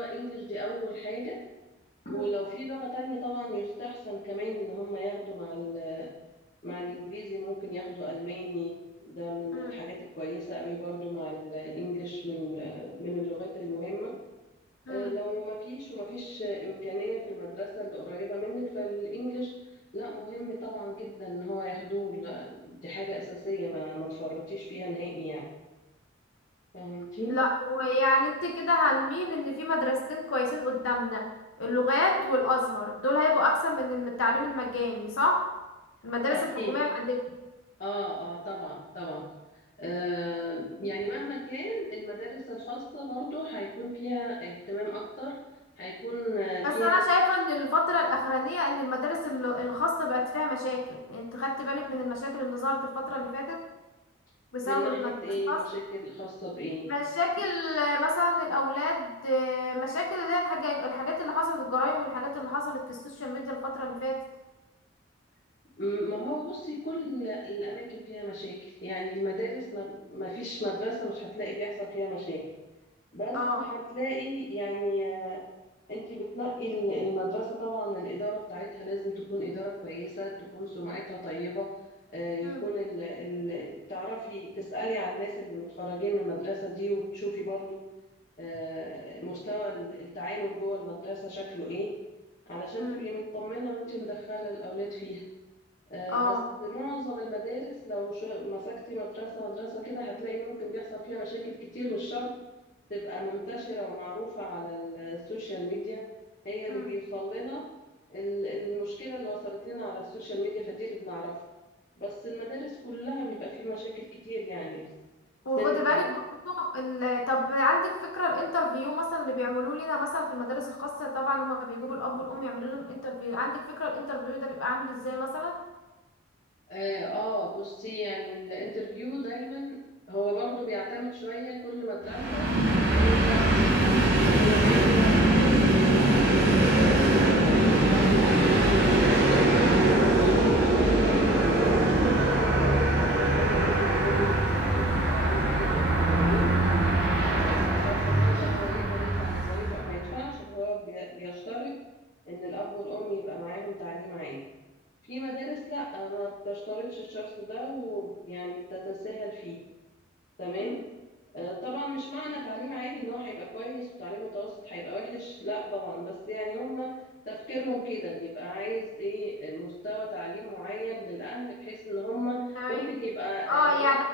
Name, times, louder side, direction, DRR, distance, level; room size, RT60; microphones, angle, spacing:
voice 1, 0.0-1.3 2.0-6.1 6.6-8.7 9.0-14.1 14.9-19.5 19.9-25.4 26.7-27.3 36.3-36.7 37.8-39.2 39.8-45.3 45.8-47.0 54.6-56.8 65.8-72.4 73.1-75.4 75.9-81.6 82.1-87.8 88.4-91.9 92.5-95.2 95.9-96.3 96.6-102.3 102.9-106.0 106.4-107.6 108.1-111.3 112.0-114.9 115.6-116.1 126.7-129.8 130.1-132.5 132.9-138.4 139.1-146.5 147.2-151.7 152.2-154.4 155.1-159.6 160.4-160.8 161.3-166.9 167.2-174.0, equal, 40° left, -8 dB, 1.6 m, -35 dB
voice 2, 27.2-31.2 31.6-35.4 36.0-37.2 46.6-53.6 54.5-55.1 55.5-55.6 56.9-64.2 73.3-73.6 82.4-82.6 92.8-93.0 96.1-96.4 106.7-106.9 115.4-116.2 116.4-125.6 147.6-147.7 160.6-160.8 172.5-172.8 173.5-174.0, left 2 dB, 90° left, 0 dB, 0.9 m, -28 dB
Train, 132.0-150.2, right 1 dB, 55° right, 1.3 m, -23 dB
8.0 x 4.5 x 3.8 m, 1.1 s
head